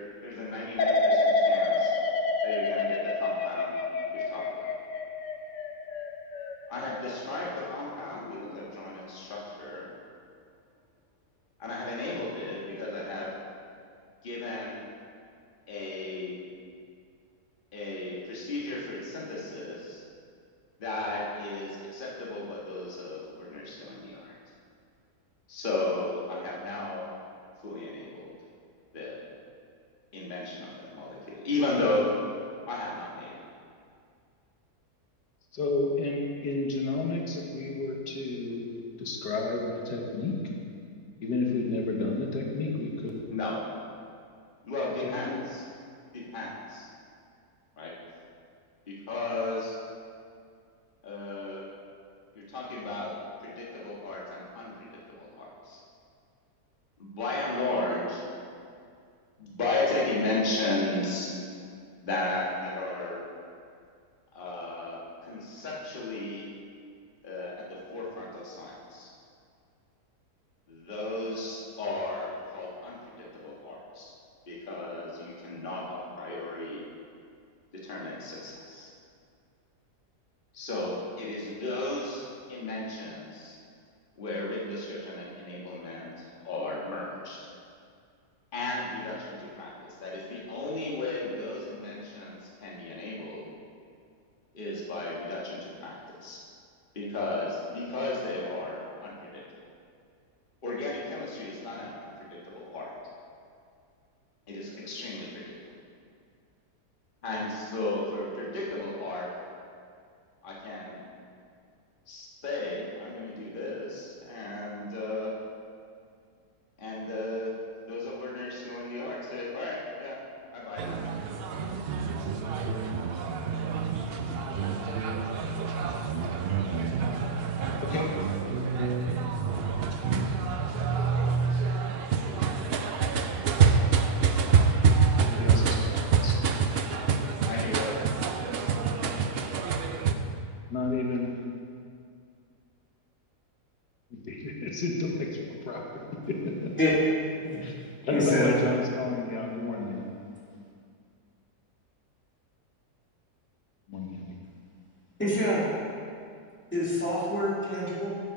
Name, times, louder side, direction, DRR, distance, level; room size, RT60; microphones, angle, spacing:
voice 1, 0.2-1.9 2.4-3.7 4.1-4.4 6.7-9.9 11.6-13.3 14.2-14.8 15.7-16.4 17.7-20.0 20.8-24.3 25.5-27.1 27.6-28.3 28.9-29.2 30.1-32.1 32.7-33.4 43.3-43.6 44.6-45.6 46.1-46.9 47.8-47.9 48.9-49.8 51.0-51.7 52.3-53.1 53.4-55.8 57.0-58.2 59.4-61.3 62.0-63.2 64.3-66.5 67.2-69.1 70.7-74.1 74.5-76.8 77.8-78.9 80.5-82.2 82.5-83.6 84.2-87.4 88.5-93.4 94.5-96.4 96.9-99.4 100.6-102.9 104.5-105.5 107.2-109.3 110.4-111.0 112.1-115.3 116.8-117.5 117.9-120.2 120.5-121.0 137.5-137.9, left 2 dB, 30° left, -4 dB, 1.6 m, -34 dB
sound 1, 0.8-7.7 8.1-8.6, left 3 dB, 60° left, 0.9 m, -28 dB
voice 2, 35.5-40.3 41.2-43.2 45.0-45.4 127.8-128.1 135.2-136.4 140.7-141.4 144.1-145.4 145.7-146.0 146.3-146.7 147.6-147.7 148.0-150.1 153.9-154.3, left 3 dB, 85° left, 0 dB, 1.8 m, -31 dB
sound 2, 120.8-140.1, right 5 dB, 90° right, 0.5 m, -27 dB
voice 3, 148.1-148.5 155.2-155.7 156.7-158.2, left 1 dB, 5° left, -7 dB, 2.3 m, -26 dB
8.9 x 7.6 x 5.7 m, 2.3 s
omnidirectional pair, 1.8 m